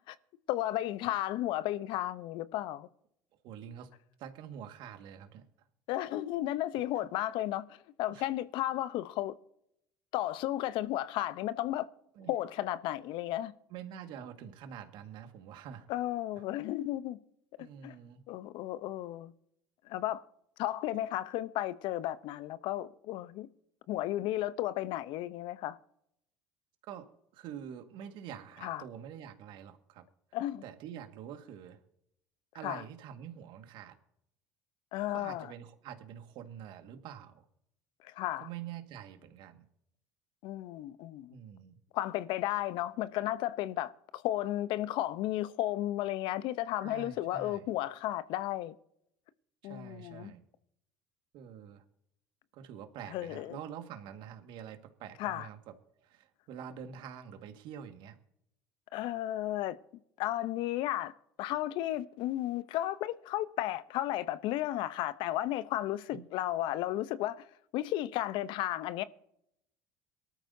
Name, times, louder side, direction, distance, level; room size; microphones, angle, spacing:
voice 1, 0.5-2.9 5.9-9.3 10.1-11.9 12.3-13.5 15.9-17.2 17.8-17.9 18.3-19.3 19.9-20.2 20.6-23.5 23.9-25.8 28.6-28.8 30.3-30.6 32.6-32.8 34.9-35.5 38.0-38.5 40.4-41.4 41.9-48.7 49.6-50.3 53.1-53.6 55.2-55.5 58.9-59.8 60.2-67.5 67.7-69.0, left 14 dB, 65° left, 0.7 m, -34 dB
voice 2, 3.4-3.9 4.2-5.5 7.0-7.1 8.1-8.3 12.2-12.3 13.7-15.9 17.6-18.2 26.9-27.1 27.3-30.1 30.6-31.8 32.5-34.0 35.1-37.5 38.4-39.7 41.3-41.8 46.8-47.7 49.6-50.4 51.3-51.8 52.5-55.7 56.0-58.2 66.1-66.2, right 9 dB, 60° right, 1.8 m, -46 dB
23.0 x 13.0 x 2.7 m
hypercardioid pair, 75°, 9 cm